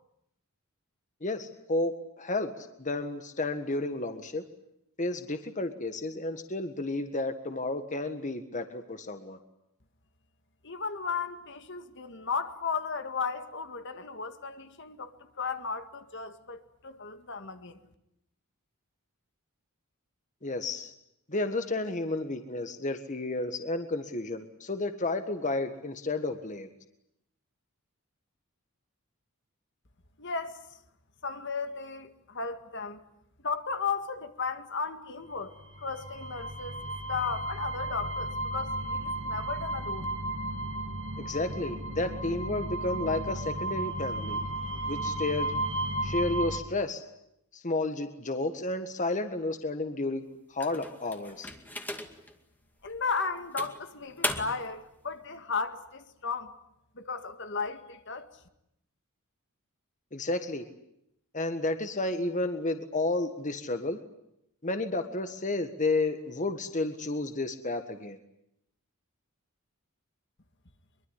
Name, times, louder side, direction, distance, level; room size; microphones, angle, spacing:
voice 1, 1.2-4.4 5.0-9.4 20.4-20.9 21.3-26.7 41.2-44.4 44.9-45.5 46.0-47.0 47.5-50.2 50.5-51.5 60.1-60.6 61.3-64.0 64.6-68.2, left 2 dB, 35° left, 1.6 m, -31 dB
voice 2, 10.6-15.1 15.4-17.8 30.2-30.6 31.2-33.0 33.4-35.5 35.8-36.8 37.1-40.1 52.8-56.5 57.0-58.3, left 5 dB, 55° left, 1.9 m, -35 dB
sound 1, 35.6-46.6, right 1 dB, 60° right, 2.5 m, -34 dB
sound 2, 50.6-52.3 52.8-53.0 53.6-54.8, left 2 dB, 10° left, 2.2 m, -36 dB
23.5 x 23.5 x 9.9 m
head